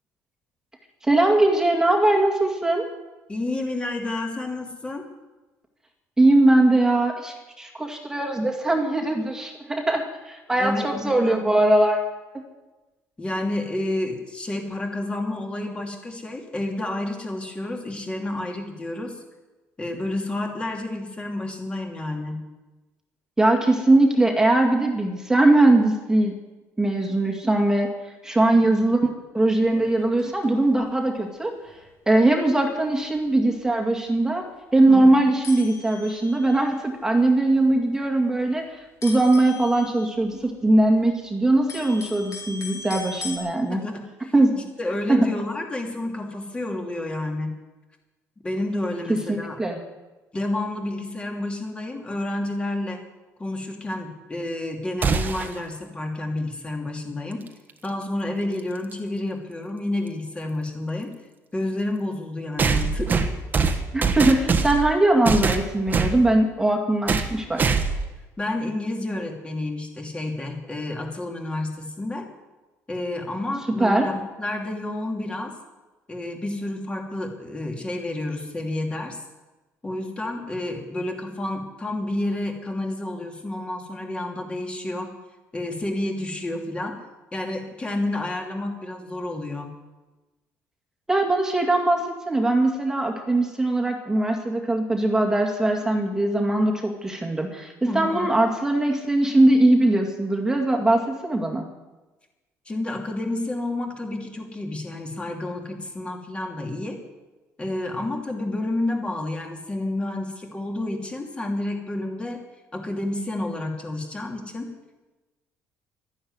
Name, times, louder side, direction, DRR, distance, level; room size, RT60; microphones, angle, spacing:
voice 1, 1.0-2.9 6.2-12.0 23.4-26.3 26.8-27.9 28.2-31.5 32.1-34.4 34.7-43.8 44.3-44.6 45.1-45.3 49.1-49.8 63.9-67.6 73.8-74.1 91.1-101.7, right 2 dB, 10° right, 2 dB, 2.1 m, -20 dB
voice 2, 3.3-5.1 10.6-11.5 13.2-19.2 19.8-22.4 28.4-28.7 34.9-35.2 43.7-47.5 48.4-49.6 50.3-53.0 53.4-57.5 57.8-61.1 61.5-63.2 68.4-72.3 72.9-75.5 76.1-79.2 79.8-85.1 85.5-87.0 87.3-89.7 97.8-98.3 102.7-107.0 107.6-112.4 112.7-114.7, left 1 dB, 20° left, 2 dB, 2.8 m, -30 dB
sound 1, 29.6-30.6 30.9-31.1 31.7-31.9 32.2-32.3 32.7-32.8 33.1-33.3 34.1-34.2 34.9-35.0 35.4-36.8 37.6-38.0 38.3-38.5 39.0-41.0 41.4-43.4, left 4 dB, 55° left, 4.1 m, -40 dB
sound 2, 55.0-55.6 57.7-57.8 58.9-59.0 62.6-64.9 65.3-66.2 67.1-67.3 67.6-68.1, right 5 dB, 30° right, 1.4 m, -22 dB
13.0 x 11.0 x 9.6 m, 1.1 s
cardioid pair, 125°, 6 cm